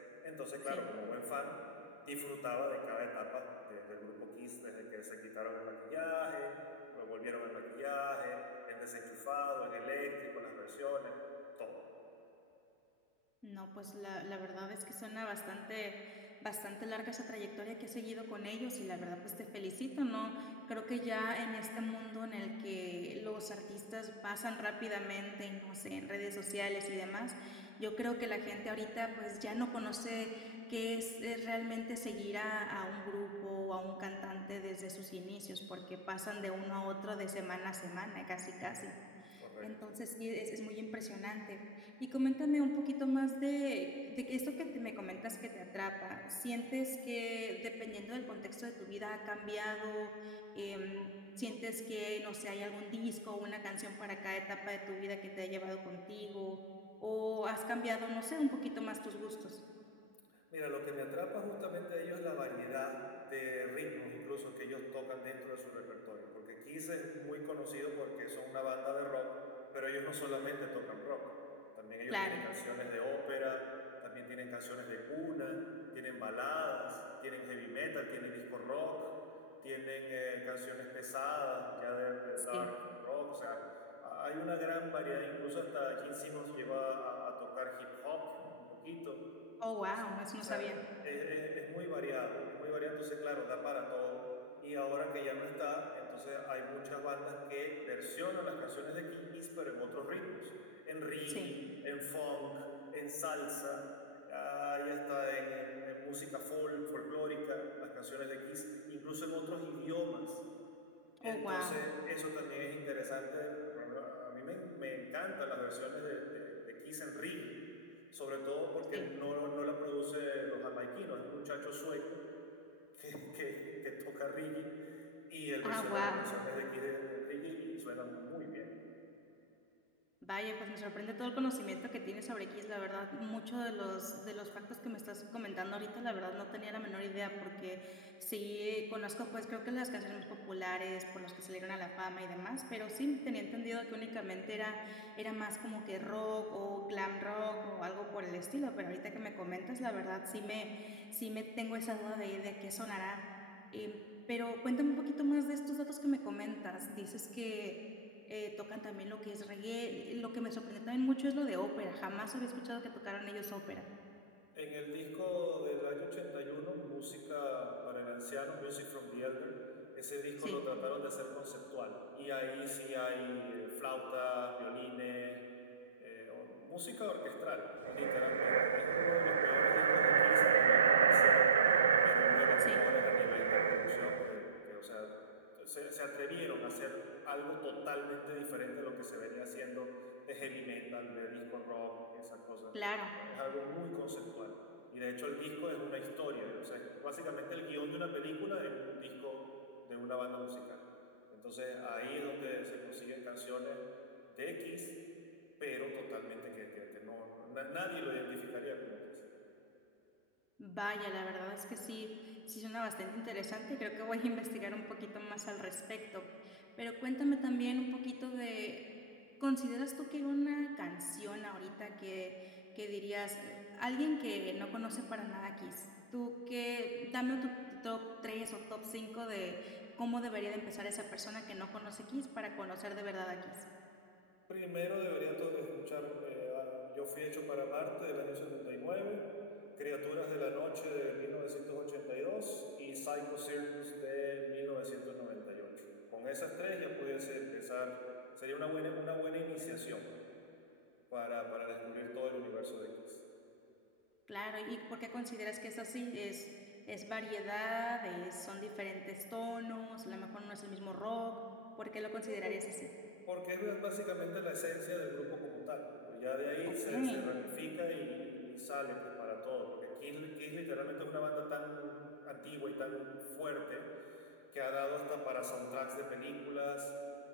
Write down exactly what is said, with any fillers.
Entonces, claro, Sí. como buen fan, disfrutaba de cada etapa de- del grupo Kiss, desde que se quitaron el maquillaje, lo volvieron al maquillaje, en desenchufado, en eléctrico, las versiones, todo. No, pues la la verdad es que suena bastante bastante larga esa trayectoria que has seguido con ellos y la verdad, pues te felicito, ¿no? Creo que ya en este mundo en el que los artistas pasan rápidamente, no sé, en redes sociales y demás, yo creo que la gente ahorita pues ya no conoce qué es, es realmente seguir a, a un grupo o a un cantante desde sus inicios, porque pasan de uno a otro de semana a semana, casi casi. Correcto. Entonces, sí, es, es muy impresionante. Y coméntame un poquito más de, de esto que te- me comentas que te atrapa. ¿Sientes que dependiendo del contexto de tu vida ha cambiado? Em, ¿sientes que, no sé, hay algún disco o una canción para cada etapa de tu vida que te ha llevado contigo? ¿O has cambiado, no sé, un poquito más tus gustos? Mira, lo que me atrapa justamente de ellos es la variedad de ritmos, incluso que ellos tocan dentro de su repertorio, porque Kiss es muy conocido porque son una banda de rock, pero ellos no solamente tocan rock, también ellos tienen Claro, canciones de ópera, también tienen canciones de cuna, tienen baladas, tienen heavy metal, tienen disco rock, tienen eh, canciones pesadas, ya de, de dark sí. rock, o sea, a- hay una gran variedad, incluso hasta Gene Simmons llegó a, a a tocar hip hop un poquito. Oh, wow, eso O no sea, sabía. es, es- es muy variado, es muy variado, entonces claro, da para todo. Y ahora que ya no está, entonces hay muchas bandas que versionan las canciones de Kiss, pero en otros ritmos, en reggae, Sí. en funk, en salsa, ah, ya está en, en- en música folk, folclórica, las canciones de Kiss, incluso en otros idiomas. Oh, Entonces, wow. eso también es interesante. Por ejemplo, a mí me, me encantan las versiones de, de, de Kiss en reggae, sobre todo porque Sí. no, no la produce los jamaiquinos, es un muchacho sueco que, que, que toca reggae y él Ah, versiona las wow. canciones de Kiss de- en reggae y suenan muy bien. Vaya, pues me sorprende todo el conocimiento que tienes sobre Kiss, la verdad, mucho de los de los factos que me estás comentando ahorita, la verdad no tenía la menor idea, porque sí conozco, pues, creo que las canciones más populares por los que salieron a la fama y demás, pero sí tenía entendido que únicamente era era más como que rock o glam rock o algo por el estilo, pero ahorita que me comentas, la verdad sí me sí me tengo esa duda de de qué sonará. Em, pero cuéntame un poquito más de estos datos que me comentas. Dices que eh, tocan también lo que es reggae. Lo que me sorprendió también mucho es lo de ópera. Jamás había escuchado que tocaran ellos ópera. En el disco del año ochenta y uno, Música para el Anciano, Music from the Elder, ese disco lo Sí. trataron de hacer conceptual. Y ahí sí hay eh, flautas, violines, eh, o- música orquestral, literalmente. Es uno de los peores discos de Kiss a nivel comercial, pero uno de los Sí. mejores a nivel de producción, que, que, o sea, se, se atrevieron a hacer algo totalmente diferente a lo que se venía haciendo de heavy metal, de disco rock, esa cosa. Claro. Es algo muy conceptual. Y de hecho el disco es una historia, o sea, es básicamente el guión de una película en un disco de una banda musical. Entonces ahí es donde se consiguen canciones de X, pero totalmente que, que, que no, no- na- nadie lo identificaría como X. Vaya, la verdad es que sí, sí suena bastante interesante y creo que voy a investigar un poquito más al respecto. Pero cuéntame también un poquito de, ¿consideras tú que hay una canción ahorita que, que dirías, eh, alguien que no conoce para nada Kiss, tú que, dame tu top tres o top cinco de cómo debería de empezar esa persona que no conoce Kiss para conocer de verdad a Kiss? Primero debería to- escuchar eh, a Yo fui hecho para Marte del año setenta y nueve, Criaturas de la Noche de mil novecientos ochenta y dos y Psycho Circus de mil novecientos noventa y ocho. Con esas tres ya pudiese empezar, sería una buena, una buena iniciación para, para descubrir todo el universo de Kiss. Claro, ¿y por qué consideras que es así? ¿Es, es variedad? ¿Es- son diferentes tonos? A lo mejor no es el mismo rock. ¿Por qué lo considerarías así? Porque es básicamente la esencia del grupo como tal. Pues ya de ahí Ok, se, se ramifica y, y sale pues para todo. Porque Kiss, Kiss literalmente es una banda tan antigua y tan fuerte que ha dado hasta para soundtracks de películas,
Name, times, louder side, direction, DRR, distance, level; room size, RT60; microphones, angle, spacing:
voice 1, 0.2-1.5 2.1-6.5 6.9-8.4 8.7-11.1 11.6-11.8 39.4-39.7 60.5-63.0 63.3-69.3 69.7-71.2 71.8-73.6 74.0-75.6 75.9-79.1 79.6-83.6 84.0-89.2 90.0-90.1 90.4-94.2 94.6-100.5 100.9-102.7 102.9-103.8 104.2-110.4 111.2-117.5 118.1-122.2 123.0-128.7 164.5-169.5 169.9-175.4 176.0-181.5 182.0-185.1 185.6-187.0 187.3-189.9 190.3-192.7 193.2-194.5 194.9-199.4 199.8-200.8 201.3-203.8 204.4-204.9 205.6-209.0 234.5-239.2 239.8-245.7 246.1-247.9 248.4-250.0 251.1-252.9 262.2-262.6 263.3-273.1 273.4-273.9 274.5-276.9, left 3 dB, 65° left, 3 dB, 1.6 m, -41 dB
voice 2, 13.4-38.9 39.2-51.1 51.4-56.6 57.0-59.6 72.1-72.4 82.5-82.7 89.6-90.8 101.3-101.5 111.2-111.8 118.9-119.1 125.6-126.2 130.2-153.2 153.7-154.0 154.3-157.8 158.3-163.8 170.4-170.6 182.7-182.8 192.7-193.1 210.6-218.8 219.4-225.7 226.1-227.5 227.8-233.5 254.3-256.5 256.9-261.3 261.8-262.6 266.9-267.3, left 1 dB, 10° left, 1 dB, 0.9 m, -41 dB
sound 1, 177.8-184.3, right 7 dB, 85° right, 0.3 m, -29 dB
8.8 x 7.1 x 7.3 m, 3.0 s
hypercardioid pair, 100°, 0 cm